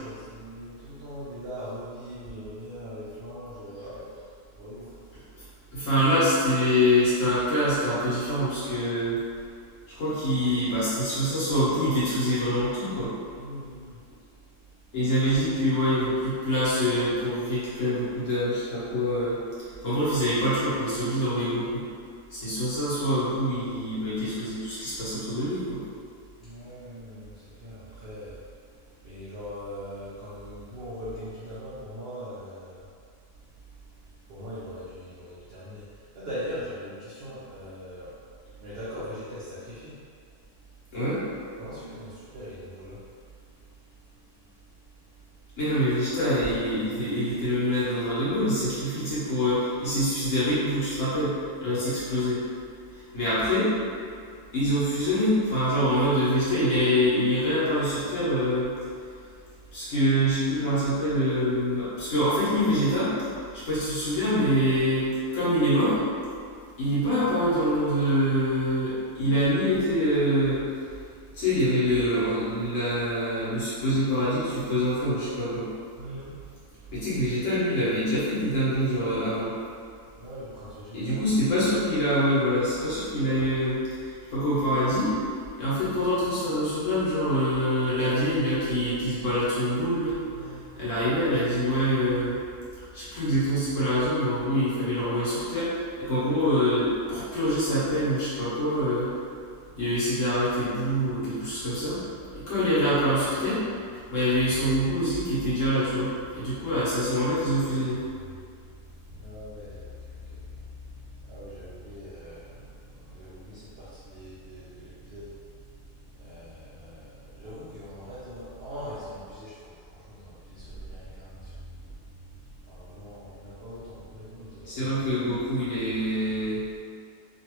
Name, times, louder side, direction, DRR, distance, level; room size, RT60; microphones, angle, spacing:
voice 1, 0.0-5.0 13.4-14.0 15.2-15.7 26.4-28.4 29.0-32.9 34.3-38.2 38.6-40.1 41.6-43.0 51.6-52.0 76.0-76.4 80.2-81.2 90.3-90.7 109.1-110.4 111.2-115.4 116.2-121.6 122.6-125.1, equal, 70° right, -10 dB, 0.5 m, -41 dB
voice 2, 5.7-9.2 9.9-13.1 14.9-19.4 19.8-21.8 22.3-25.8 40.9-41.2 45.6-52.4 52.9-53.7 54.5-58.7 59.7-63.1 63.5-66.0 66.8-70.6 71.3-75.7 76.9-79.5 80.9-85.2 85.6-90.2 90.8-92.4 92.9-99.1 99.8-102.0 102.3-103.6 104.1-108.0 124.6-126.6, equal, 55° left, -11 dB, 1.4 m, -25 dB
3.1 x 2.5 x 2.9 m, 2.2 s
omnidirectional pair, 1.8 m